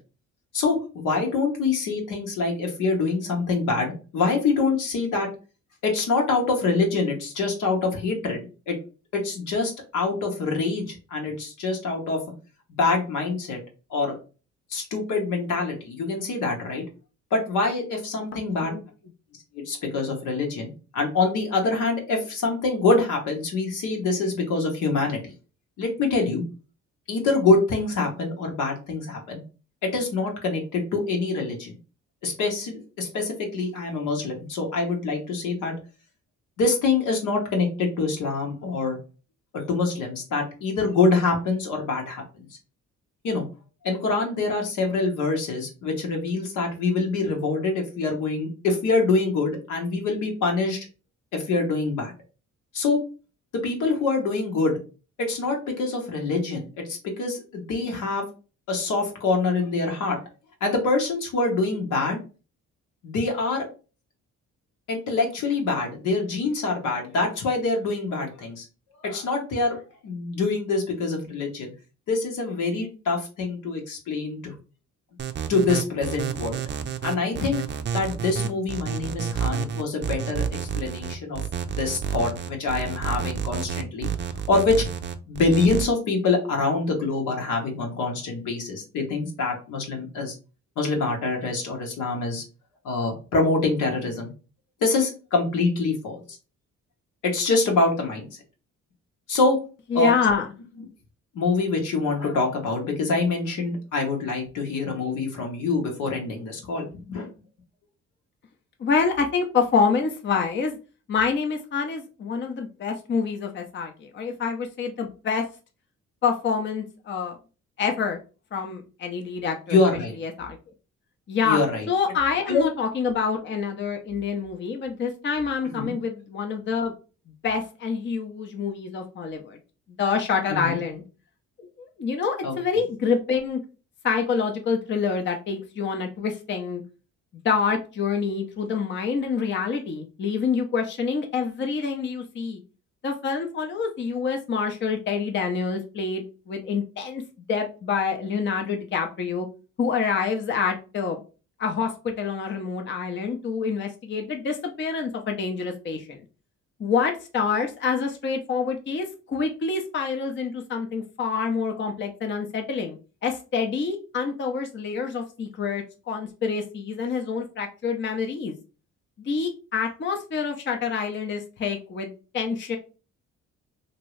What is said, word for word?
So why don't we say things like, if we are doing something bad, why we don't say that it's not out of religion, it's just out of hatred. It it's just out of rage, and it's just out of bad mindset or stupid mentality. You can say that, right? But why, if something bad happens, we say it's because of religion, and on the other hand, if something good happens, we say this is because of humanity. Let me tell you, either good things happen or bad things happen, it is not connected to any religion. Speci- specifically, I am a Muslim, so I would like to say that this thing is not connected to Islam or, or to Muslims, that either good happens or bad happens. You know, in Quran there are several verses which reveals that we will be rewarded if we are going if we are doing good, and we will be punished if we are doing bad. So the people who are doing good, it's not because of religion, it's because they have a soft corner in their heart. And the persons who are doing bad, they are intellectually bad, their genes are bad, that's why they are doing bad things. It's not they are doing this because of religion. This is a very tough thing to explain to to this present world. And I think that this movie, My Name is Khan, was a better explanation of this thought which I am having constantly, or which billions of people around the globe are having on constant basis. They think that Muslim is Muslim are terrorist, or Islam is uh, promoting terrorism. This is completely false. It's just about the mindset. So, uh, Yeah, movie which you want to talk about, because I mentioned I would like to hear a movie from you before ending this call. well, I think performance wise, My Name is Khan is one of the best movies of S R K, or if I would say the best performance uh, ever from any lead actor, You are right. especially S R K. You Yeah, are right. so But I am not talking about another Indian movie, but this time I'm Mhm, coming with one of the best and huge movies of Hollywood, The Shutter mhm. Island. You know, it's a very Okay. gripping psychological thriller that takes you on a twisting, dark journey through the mind and reality, leaving you questioning everything you see. The film follows U S. Marshal Teddy Daniels, played with intense depth by Leonardo DiCaprio, who arrives at uh, a hospital on a remote island to investigate the disappearance of a dangerous patient. What starts as a straightforward case quickly spirals into something far more complex and unsettling. As Teddy uncovers layers of secrets, conspiracies, and his own fractured memories. The atmosphere of Shutter Island is thick with tension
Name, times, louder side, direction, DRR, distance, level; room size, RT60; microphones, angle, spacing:
voice 1, 0.5-5.3 5.8-8.8 9.1-12.2 12.7-13.6 13.9-14.1 14.7-16.8 17.3-18.7 19.5-25.3 25.8-26.4 27.1-29.4 29.8-31.8 32.2-35.7 36.6-39.0 39.5-42.5 43.2-43.5 43.8-50.8 51.3-52.1 52.7-53.0 53.5-54.8 55.2-58.3 58.7-60.2 60.6-62.2 63.0-63.7 64.9-68.6 69.0-71.7 72.1-74.5 75.5-76.6 77.0-77.6 77.9-80.4 80.7-81.4 81.7-84.1 84.5-84.9 85.3-90.3 90.8-92.4 92.8-94.3 94.8-96.2 97.2-98.3 99.3-99.6 99.9-100.1 101.3-107.3 119.7-120.2 121.4-121.9 122.5-122.7 125.7-125.9 130.5-130.8 132.4-132.5, left 3 dB, 85° left, 1 dB, 1.2 m, -25 dB
sound 1, 75.2-85.8, right 8 dB, 40° right, 0.4 m, -29 dB
voice 2, 99.9-100.5 108.8-110.8 111.1-115.4 116.2-117.4 117.8-118.2 118.5-119.8 120.2-120.6 121.3-121.6 121.9-126.9 127.4-129.6 130.0-131.0 131.6-133.6 134.0-136.8 137.4-142.6 143.0-147.2 147.5-149.5 149.8-151.2 151.6-156.2 156.8-168.6 169.3-172.8, left 5 dB, 40° left, 4 dB, 0.6 m, -27 dB
3.0 x 2.7 x 3.1 m, 0.33 s
cardioid pair, 90°, 30 cm